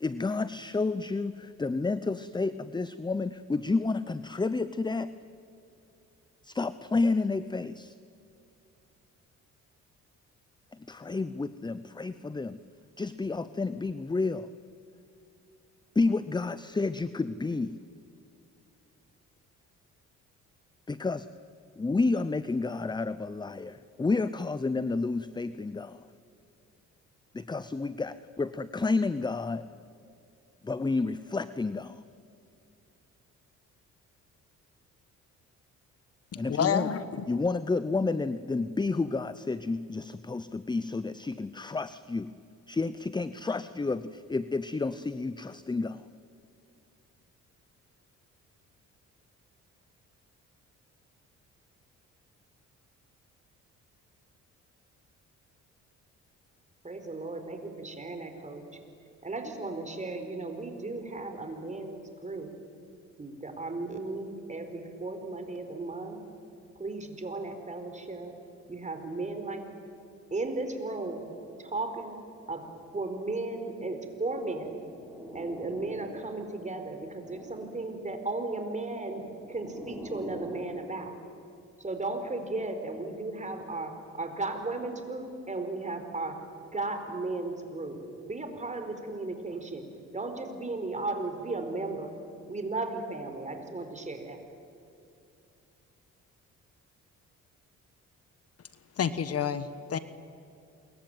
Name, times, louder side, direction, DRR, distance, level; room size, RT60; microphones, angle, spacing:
voice 1, 0.0-5.1 6.4-7.9 10.7-12.6 13.0-14.5 15.9-17.8 20.9-21.3 21.8-26.1 27.3-29.7 30.6-32.0 36.4-36.9 37.3-42.3 42.7-46.0, left 3 dB, 15° left, 14 dB, 0.7 m, -30 dB
voice 2, 36.3-37.2 99.0-100.0, left 7 dB, 50° left, 12 dB, 1.4 m, -29 dB
voice 3, 56.8-58.7 59.2-62.5 63.2-66.2 66.8-68.3 68.7-69.8 70.3-72.2 72.5-74.8 75.3-79.2 79.5-81.2 81.8-89.8 90.1-92.2 92.5-94.4, right 2 dB, 25° right, 6 dB, 4.6 m, -35 dB
sound 1, 74.6-76.4 76.8-78.0 78.9-80.7, equal, ahead, 7.2 m, -45 dB
28.0 x 23.0 x 9.2 m, 2.6 s
cardioid pair, 90°, 30 cm